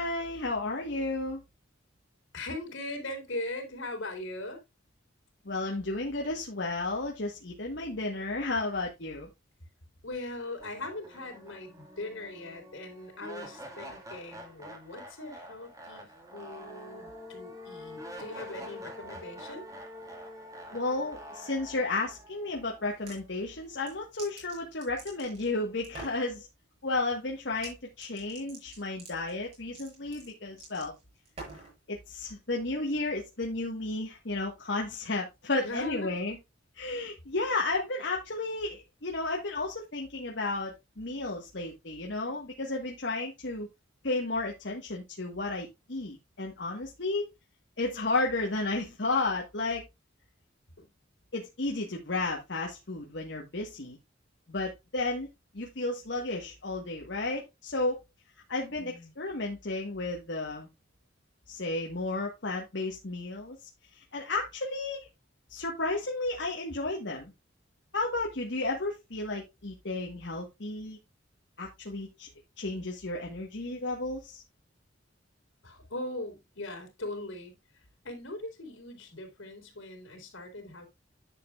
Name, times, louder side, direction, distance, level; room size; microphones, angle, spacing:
voice 1, 0.0-1.4 5.4-9.3 20.7-26.5 26.8-30.9 31.9-36.4 36.7-43.7 44.0-47.3 47.8-49.8 51.3-54.0 54.5-55.3 55.5-58.0 58.5-60.7 61.5-63.6 64.1-65.1 65.5-67.3 67.9-71.0 71.6-72.3 72.6-74.4, left 2 dB, 65° left, 1.5 m, -33 dB
voice 2, 2.3-4.6 10.0-19.7 35.6-36.1 50.8-50.9 58.7-59.1 75.6-77.5 78.0-80.9, left 2 dB, 90° left, 3.7 m, -40 dB
sound 1, 10.1-10.2 10.6-23.7, equal, 20° right, 2.1 m, -46 dB
sound 2, 22.8-23.2 23.6-25.5 25.8-26.2 27.5-27.7 28.0-31.7, right 3 dB, 35° right, 6.0 m, -47 dB
10.0 x 7.7 x 2.4 m
head